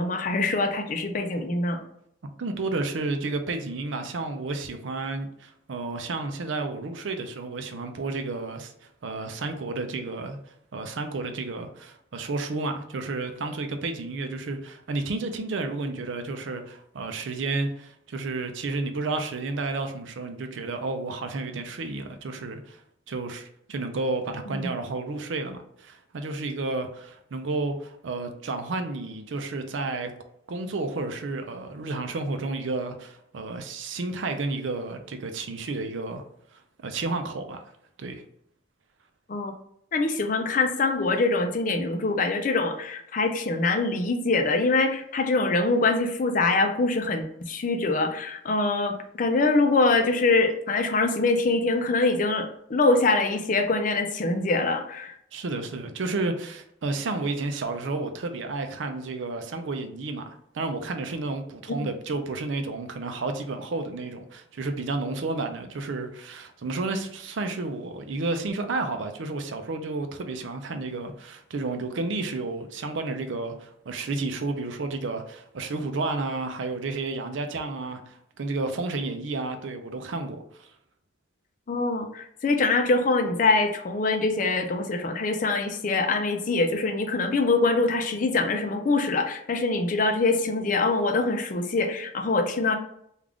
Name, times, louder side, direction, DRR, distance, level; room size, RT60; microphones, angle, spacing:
voice 1, 0.0-1.8 24.5-24.7 39.3-39.5 39.9-55.2 81.7-92.8, left 3 dB, 45° left, 5 dB, 0.4 m, -24 dB
voice 2, 2.4-10.4 10.7-22.8 23.1-30.1 30.5-36.2 36.5-37.7 38.0-38.2 55.3-80.7, right 3 dB, 80° right, 7 dB, 0.5 m, -31 dB
3.5 x 2.4 x 3.5 m, 0.73 s
head